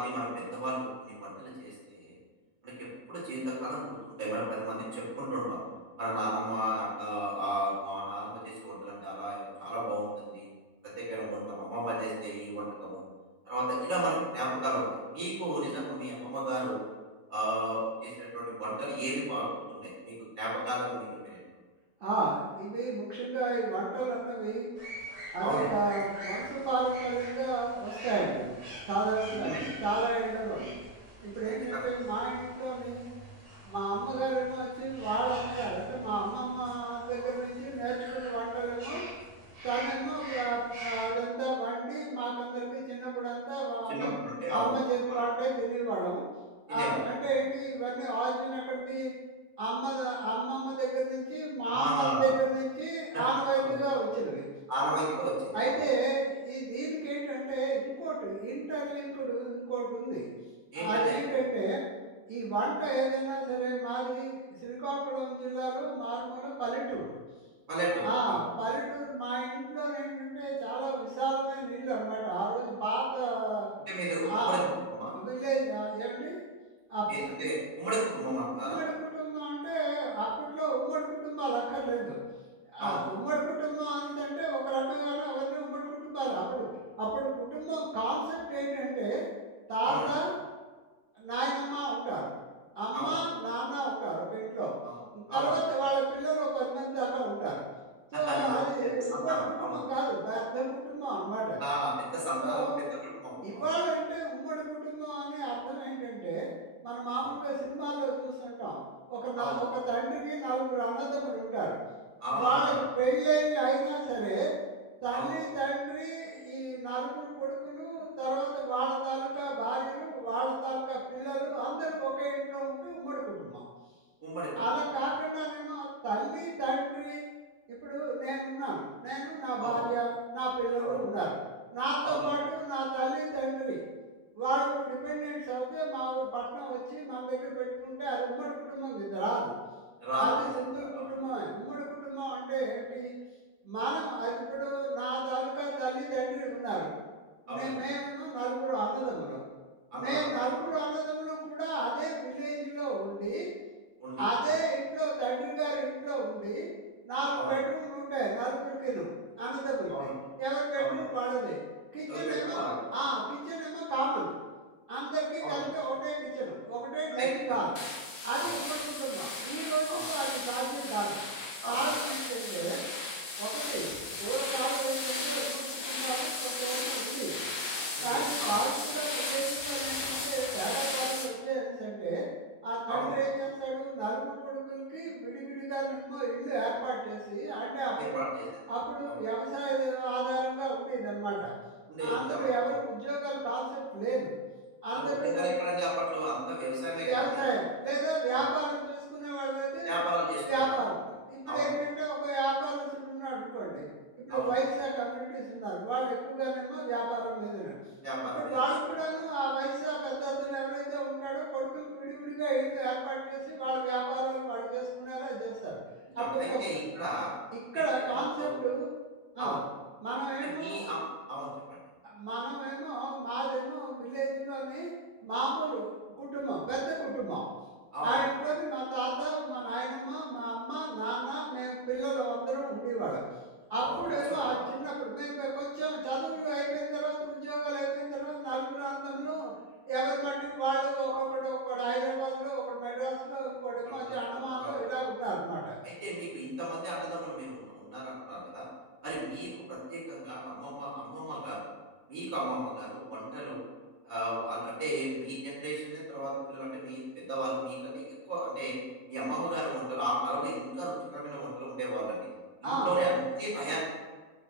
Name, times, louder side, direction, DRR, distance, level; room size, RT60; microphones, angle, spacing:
voice 1, 0.0-2.1 2.6-5.6 6.0-10.5 11.0-13.0 13.4-14.8 15.1-16.8 17.3-21.4 25.4-25.7 29.4-29.7 31.7-31.8 43.9-44.8 45.1-45.2 46.7-47.0 51.6-52.4 53.1-53.2 53.6-53.7 54.7-55.8 60.7-61.1 67.7-68.4 73.9-74.6 74.9-75.1 77.1-78.8 82.8-83.0 89.8-90.1 92.9-93.1 94.8-95.0 95.3-95.5 98.3-99.8 101.6-102.7 103.2-103.6 107.2-107.3 109.4-109.6 112.2-112.8 115.1-115.4 124.2-124.5 129.6-129.8 130.8-131.0 132.0-132.2 140.0-140.3 140.8-141.1 147.5-147.8 149.9-150.3 150.6-150.7 154.0-154.5 157.3-157.6 159.9-160.1 160.8-161.0 162.1-162.7 165.4-165.6 167.2-167.6 168.4-168.5 169.9-170.0 171.6-171.8 172.0-172.1 177.9-178.5 182.9-183.1 187.9-188.5 189.1-189.2 191.9-192.7 194.9-197.3 199.8-200.7 201.4-201.6 204.3-204.5 208.0-208.6 216.2-217.3 218.1-218.6 219.4-219.6 220.4-221.0 221.3-221.8 227.9-228.2 233.8-234.6 243.8-244.8 245.8-248.7 249.0-251.6 252.1-253.6 254.0-258.7 259.1-262.2 262.6-263.8, right 1 dB, 35° right, -10 dB, 1.4 m, -34 dB
voice 2, 22.0-24.7 25.3-29.5 29.8-30.7 31.2-33.1 33.6-39.0 39.6-44.1 44.5-46.2 46.7-49.1 49.6-54.4 55.5-60.3 60.7-61.8 62.3-67.1 67.9-73.7 74.2-74.6 75.1-76.4 76.9-77.1 78.5-82.2 82.7-86.7 87.0-89.2 89.7-90.4 91.2-92.3 92.8-94.7 95.1-97.6 98.1-101.6 102.4-102.8 103.4-106.5 106.8-108.8 109.1-111.8 112.3-114.5 115.0-123.6 124.6-127.2 127.7-131.4 131.7-133.8 134.3-139.5 140.2-143.1 143.6-146.9 147.5-149.4 149.9-153.5 154.1-156.7 157.0-159.1 159.4-159.9 160.4-161.6 161.9-164.3 164.9-167.7 168.2-171.2 171.7-172.8 173.4-177.4 178.0-182.3 182.6-188.2 188.7-191.5 192.0-194.3 194.8-195.5 196.8-200.0 200.5-201.0 201.3-203.9 204.2-207.8 208.2-215.8 216.1-216.8 217.5-218.9 219.3-219.6 220.0-220.8 222.1-224.9 225.2-227.4 228.0-233.2 233.7-239.5 239.9-245.8 262.6-263.0, right 3 dB, 60° right, -6 dB, 0.6 m, -32 dB
sound 1, 24.8-41.1, right 1 dB, 90° right, 1.3 m, -45 dB
sound 2, 167.7-181.2, left 3 dB, 75° left, 1.1 m, -36 dB
3.9 x 3.3 x 2.5 m, 1.3 s
omnidirectional pair, 1.6 m